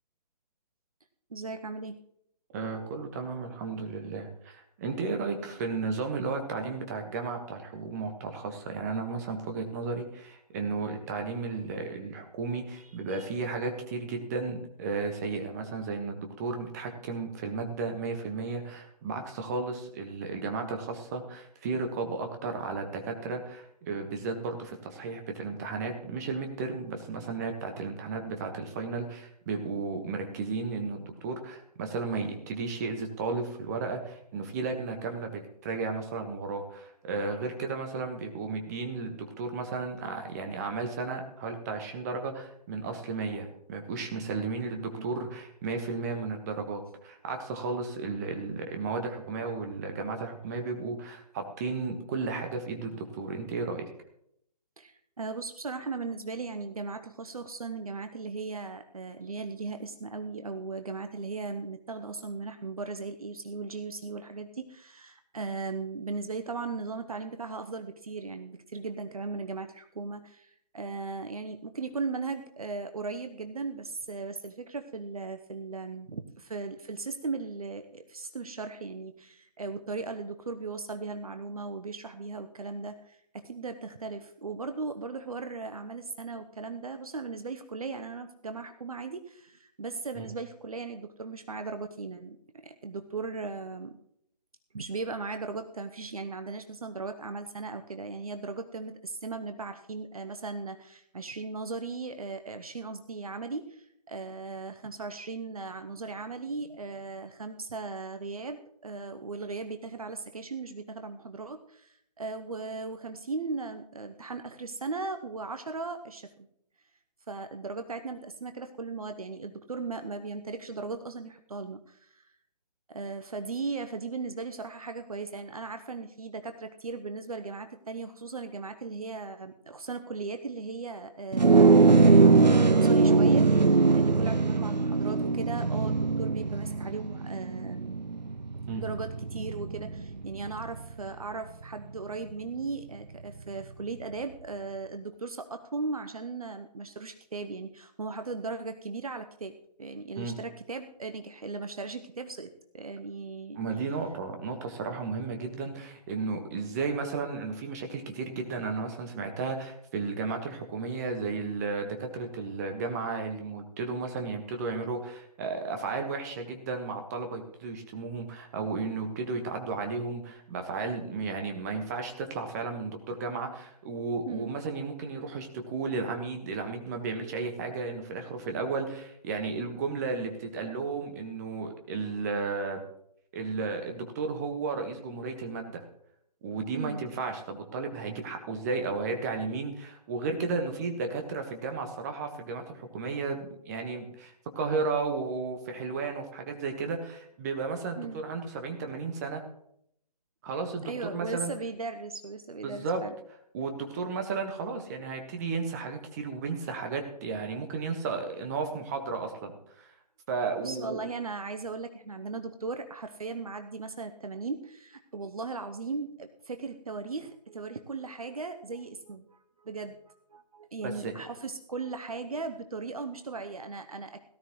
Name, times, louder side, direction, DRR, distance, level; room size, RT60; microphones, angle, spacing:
voice 1, 1.3-2.0 13.1-13.3 44.9-45.1 54.8-94.0 94.7-116.3 117.3-122.2 122.9-138.0 138.8-149.5 149.8-153.6 174.3-174.5 186.7-187.1 198.0-198.2 200.8-203.1 210.6-224.2, right 4 dB, 60° right, 8 dB, 0.9 m, -37 dB
voice 2, 2.5-53.8 90.1-90.3 138.7-138.8 150.2-150.3 153.5-182.8 183.3-185.8 186.4-199.4 200.4-201.5 202.6-203.0 203.5-209.9 210.3-211.0 220.8-221.1, right 4 dB, 25° right, 5 dB, 1.4 m, -34 dB
sound 1, 131.3-140.9, right 4 dB, 85° right, 0.6 m, -22 dB
17.5 x 12.5 x 3.1 m, 0.71 s
figure-of-eight pair, 140°, 21 cm